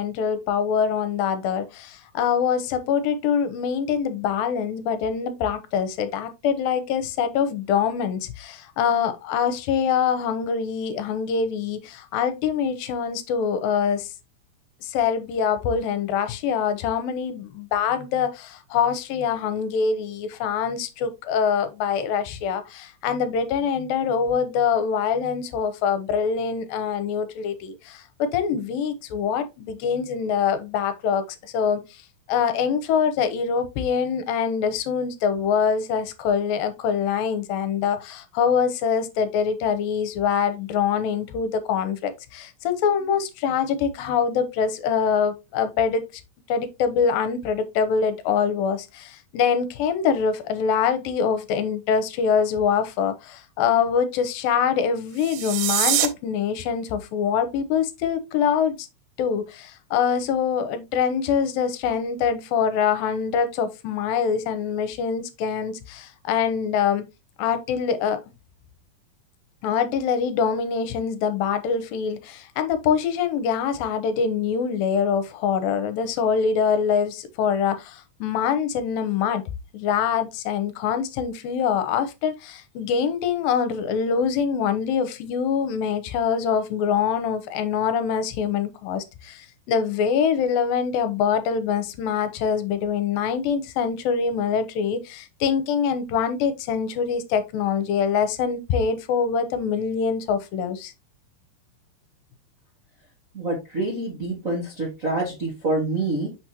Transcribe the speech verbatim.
central power on the other, uh, was supported to maintain the balance, but in the practice, it acted like a set of dominants. Uh, Austria, Hungary, Hungary, ultimatums to uh, Serbia, Poland, Russia, Germany backed the Austria-Hungary, France took uh, by Russia, and the Britain entered over the violence of uh, Berlin uh, neutrality. Within weeks, what begins in the backlogs? So, uh, aimed for the European and soon the world as col- uh, colonies and the houses, the territories were drawn into the conflicts. So it's almost tragic how the press uh, uh, predict- predictable, unpredictable it all was. Then came the ref- reality of the industrial warfare, uh, which is shared every romantic nations of war. People still clouds too. Uh, so trenches the strengthened for uh, hundreds of miles and machine guns and um, artillery. Uh, artillery dominations the battlefield, and the position gas added a new layer of horror. The soldier lives for uh, months in the mud, rats, and constant fear, often gaining or losing only a few meters of ground of enormous human cost. The way relevant a battle mismatches between nineteenth century military thinking and twentieth century's technology, a lesson paid for with the millions of lives. What really deepens the tragedy for me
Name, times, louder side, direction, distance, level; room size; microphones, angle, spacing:
voice 1, 0.0-14.1 14.8-31.8 32.3-46.0 46.5-58.9 59.2-67.0 67.4-68.2 69.6-79.4 79.7-100.9, left 7 dB, 80° left, 2.4 m, -24 dB
sound 1, 55.1-56.1, right 12 dB, 90° right, 2.7 m, -23 dB
voice 2, 103.3-106.3, right 2 dB, 45° right, 1.1 m, -26 dB
6.0 x 5.9 x 2.8 m
omnidirectional pair, 4.2 m